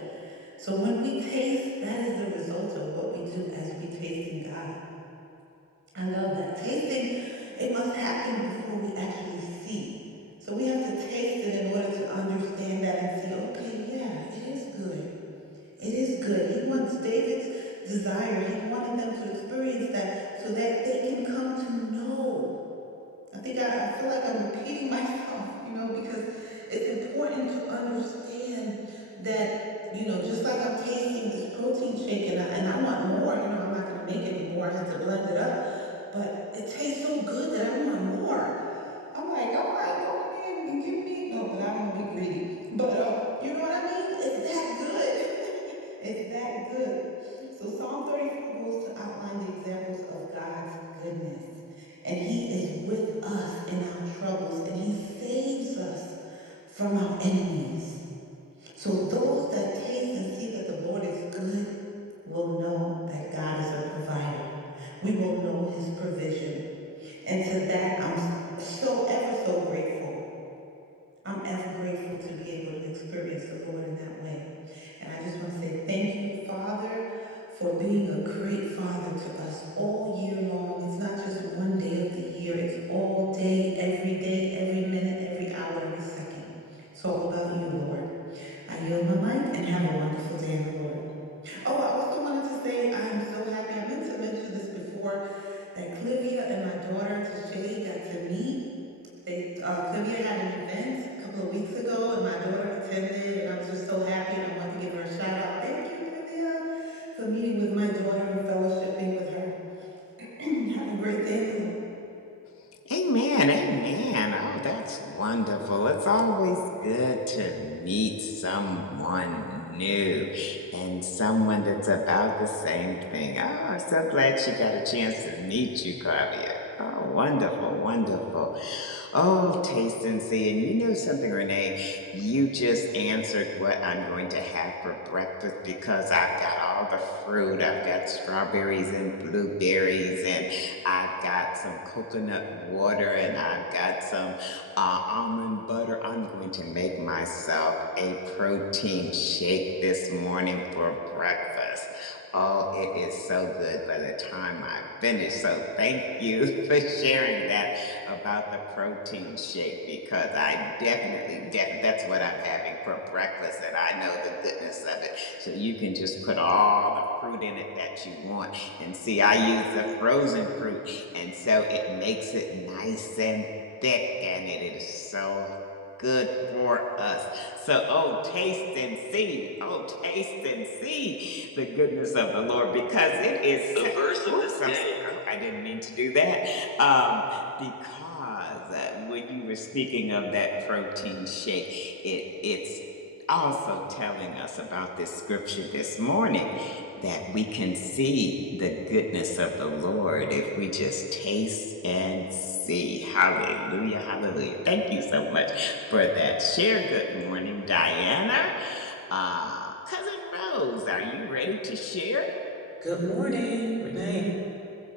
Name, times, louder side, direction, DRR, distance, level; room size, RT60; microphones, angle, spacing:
voice 1, 0.1-4.8 5.9-9.9 10.4-15.0 15.8-22.5 23.3-29.5 29.9-38.8 39.1-42.4 42.7-45.5 45.8-47.0 47.2-50.6 51.0-51.4 51.8-58.0 58.6-61.7 62.2-64.5 64.7-66.6 67.0-68.3 68.6-70.2 71.2-86.5 86.9-91.0 91.4-98.5 99.2-109.5 110.2-111.7, equal, 55° right, -3 dB, 6.6 m, -30 dB
voice 2, 112.8-173.5 173.8-175.6 176.0-192.8 193.3-212.3, left 3 dB, 70° left, 2 dB, 1.7 m, -27 dB
voice 3, 212.8-214.2, right 1 dB, ahead, -7 dB, 5.6 m, -28 dB
22.5 x 14.5 x 8.4 m, 2.8 s
head